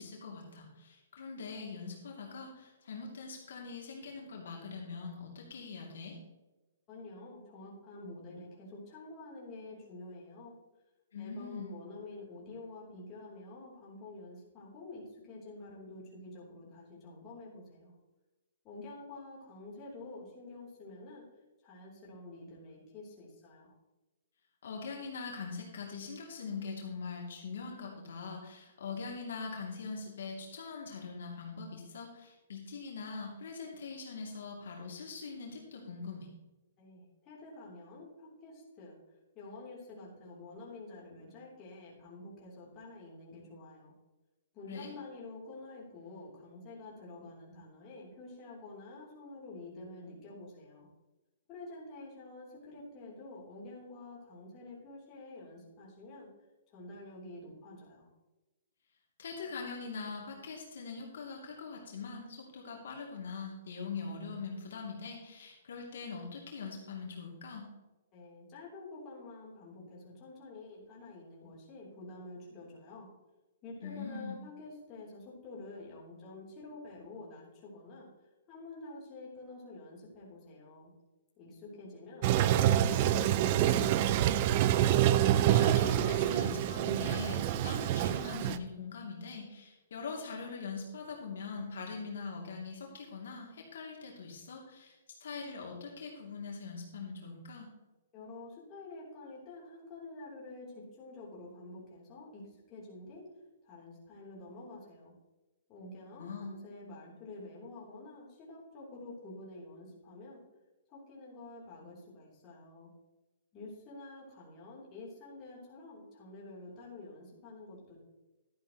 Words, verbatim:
있을 것 같아. 그런데 연습하다가 잘못된 습관이 생기는 걸 막으려면 어떻게 해야 돼? 건요, 정확한 모델을 계속 참고하는 게 중요해요. 매번 음, 원어민 오디오와 비교하며 반복 연습하고 익숙해진 발음도 주기적으로 다시 점검해 보세요. 억양과 강세도 신경 쓰면은 자연스러운 리듬을 익힐 수 있어요. 억양이나 강세까지 신경 쓰는 게 정말 중요한가 보다. 억양이나 강세 연습에 추천하는 자료나 방법이 있어? 미팅이나 프레젠테이션에서 바로 쓸 수 있는 팁도 궁금해. 네, 테드 강연, 팟캐스트, 영어 뉴스 같은 원어민 자료를 짧게 반복해서 따라 읽는 게 좋아요. 문장 그래? 단위로 끊어 읽고 강세가 들어가는 단어에 표시하거나 손으로 리듬을 느껴보세요. 프레젠테이션 스크립트에도 억양과 강세를 표시해 연습하시면 전달력이 높아져요. 테드 강연이나 팟캐스트는 효과가 클 것 같지만 속도가 빠르거나 내용이 어려우면 부담이 돼. 그럴 땐 어떻게 연습하면 좋을까? 네, 짧은 구간만 반복해서 천천히 따라 읽는 것이 부담을 줄여줘요. 유튜브나 음, 팟캐스트에서 속도를 영 점 칠오 배로 낮추거나 한 문장씩 끊어서 연습해 보세요. 익숙해지면 자연스럽게 늘어날 거예요. 말하는 점이 공감이 돼. 여러 자료를 연습하다 보면 발음이나 억양이 섞이거나 헷갈릴 때도 있어. 스타일을 어떻게 구분해서 연습하면 좋을까? 여러 스타일이 헷갈릴 땐 한 가지 자료를 집중적으로 반복해서 익숙해진 뒤 다른 스타일로 넘어가세요. 억양, 아, 강세, 말투를 메모하거나 시각적으로 구분해 연습하면 섞이는 걸 막을 수가 있어요. 뉴스나 강연, 일상 대화처럼 장르별로 따로 연습하는 것도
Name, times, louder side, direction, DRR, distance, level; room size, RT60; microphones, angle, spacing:
voice 1, 0.0-6.2 11.1-11.7 24.6-36.3 44.7-44.9 59.2-67.7 73.8-74.4 85.3-97.7 106.2-106.6, left 4 dB, 75° left, -1 dB, 2.7 m, -42 dB
voice 2, 6.9-10.6 11.2-17.9 18.6-21.2 21.6-23.7 36.8-39.0 39.3-43.9 44.5-50.9 51.5-56.3 56.7-58.1 68.1-73.1 73.6-78.1 78.5-80.9 81.4-84.3 98.1-103.3 103.6-105.1 105.7-110.4 110.9-112.9 113.5-118.0, left 2 dB, 25° left, -5 dB, 3.4 m, -48 dB
Toilet flush, 82.2-88.6, right 11 dB, 35° right, 0.5 m, -27 dB
12.0 x 11.0 x 3.1 m, 1.1 s
hypercardioid pair, 160°, 0 cm